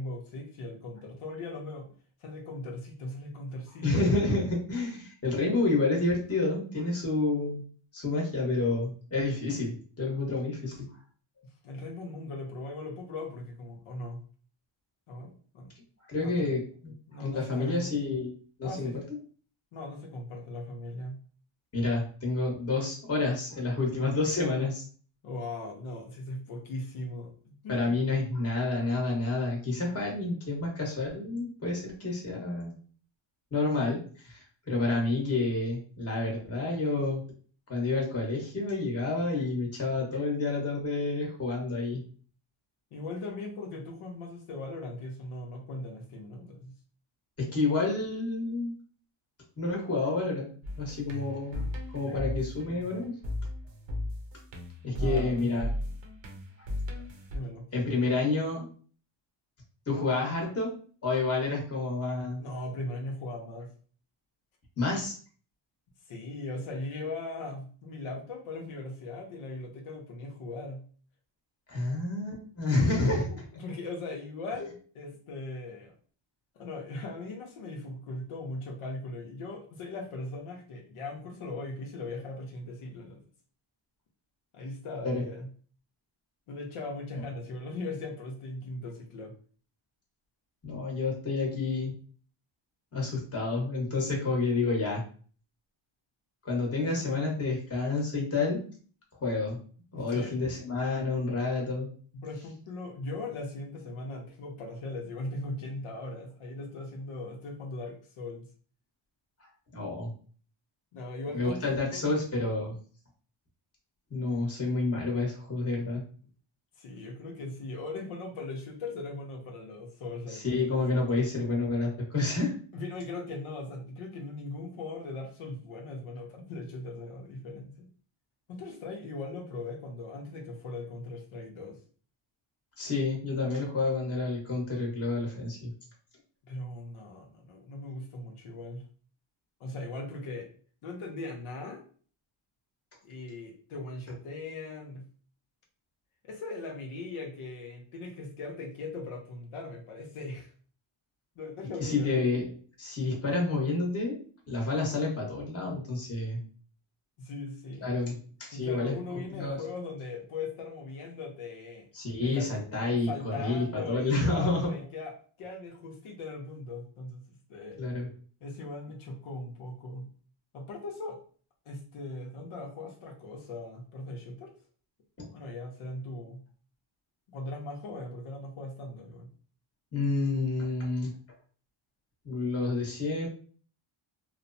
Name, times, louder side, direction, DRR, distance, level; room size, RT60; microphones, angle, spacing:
voice 1, 0.0-1.9 2.2-4.1 11.6-14.2 15.1-15.7 16.2-16.6 17.1-17.8 18.6-19.0 19.7-21.2 25.2-27.9 42.9-46.7 52.1-52.4 54.9-55.5 57.3-57.6 62.4-63.7 66.1-70.8 72.7-73.0 73.5-75.9 76.5-83.2 84.5-85.5 86.5-89.3 99.9-100.4 102.1-108.5 110.9-111.7 116.8-121.1 122.7-127.9 128.5-131.8 133.4-133.5 136.4-138.8 139.6-140.5 140.8-141.8 143.0-145.0 146.2-150.5 151.4-152.2 157.2-157.9 158.5-161.9 162.2-162.5 163.1-165.1 165.4-167.8 168.4-170.1 170.5-171.2 171.7-174.5 175.3-176.4 177.3-179.3, left 2 dB, 85° left, 0 dB, 0.7 m, -39 dB
voice 2, 3.8-7.6 7.9-10.9 16.1-18.3 18.6-18.9 21.7-24.8 27.7-32.7 33.5-37.2 37.7-42.0 47.4-48.8 49.6-50.5 50.8-51.7 51.9-53.2 54.8-55.7 57.7-58.7 59.9-60.7 61.0-62.4 64.8-65.1 71.7-73.5 85.0-85.2 90.6-91.9 92.9-95.0 96.4-98.7 99.2-99.6 99.9-101.9 109.7-110.1 111.3-112.8 114.1-116.0 120.3-122.5 132.8-135.7 151.8-152.5 152.8-154.2 154.5-156.4 157.8-158.9 159.4-159.6 161.9-164.7 167.8-168.1 175.2-175.3 179.9-181.1 182.2-183.3, left 3 dB, 30° left, -1 dB, 1.0 m, -29 dB
sound 1, 50.6-57.4, left 1 dB, 65° right, 0.7 m, -35 dB
2.9 x 2.0 x 2.6 m, 0.43 s
cardioid pair, 105°, 48 cm